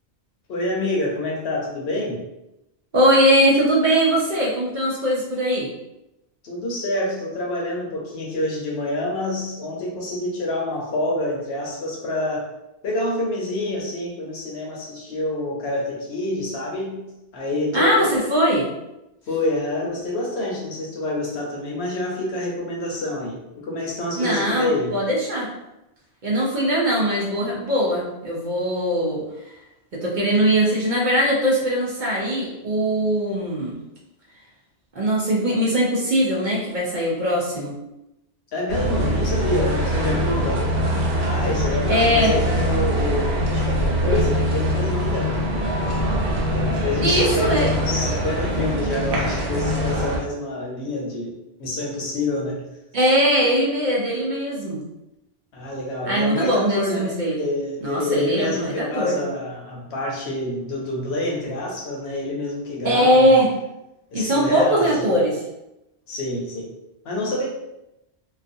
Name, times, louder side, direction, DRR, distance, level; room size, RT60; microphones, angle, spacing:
voice 1, 0.5-2.2 6.4-12.5 12.8-18.1 19.3-24.9 38.5-40.8 41.1-45.4 46.5-52.7 55.5-57.1 57.4-63.3 64.1-64.9 66.1-66.7 67.0-67.5, left 1 dB, 70° left, -2 dB, 0.9 m, -27 dB
voice 2, 2.9-5.7 17.7-18.7 24.2-25.5 26.2-29.2 30.0-33.8 34.9-37.7 41.9-42.3 47.0-47.7 52.9-54.8 56.0-57.4 57.8-59.2 62.8-63.5 64.1-65.4, equal, 55° right, -5 dB, 0.6 m, -20 dB
sound 1, 38.7-50.2, equal, 85° right, 0.9 m, -23 dB
2.4 x 2.3 x 2.5 m, 0.91 s
omnidirectional pair, 1.2 m